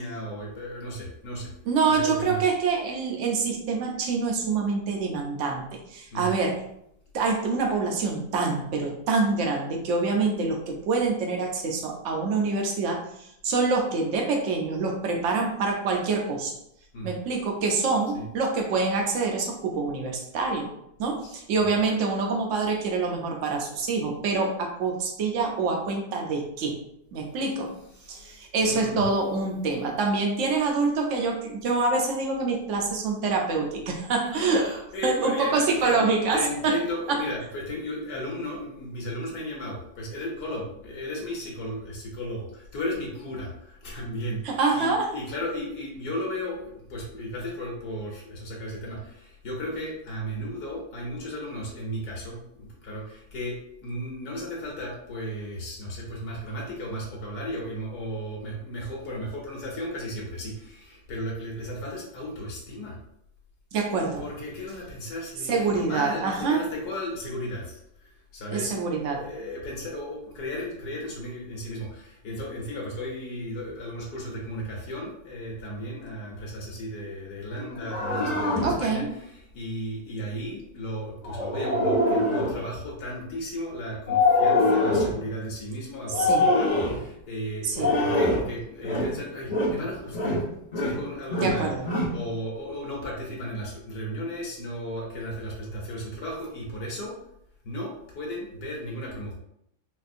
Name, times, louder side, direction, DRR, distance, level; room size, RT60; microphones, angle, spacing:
voice 1, 0.0-1.5 1.9-2.4 6.1-6.3 16.9-17.1 18.1-18.3 28.0-29.0 34.3-36.0 36.3-63.0 64.2-68.7 69.1-90.5 90.8-91.7 92.1-97.1 97.6-99.3, equal, 65° left, -2 dB, 1.3 m, -35 dB
voice 2, 1.7-6.6 7.1-16.5 17.0-20.7 21.0-26.8 27.1-27.8 28.1-36.8 37.1-37.2 44.4-45.1 63.7-64.2 65.5-66.6 68.5-69.3 78.6-79.1 86.2-86.5 87.6-87.9 91.3-91.9, right 4 dB, 70° right, 2 dB, 0.7 m, -26 dB
sound 1, 77.6-78.8 81.2-82.6 84.1-85.2 86.1-87.0 87.7-88.5 88.8-89.2 89.5-89.8 90.1-91.0 91.3-92.2, left 2 dB, 40° left, 0.6 m, -24 dB
4.2 x 2.5 x 2.5 m, 0.76 s
omnidirectional pair, 1.9 m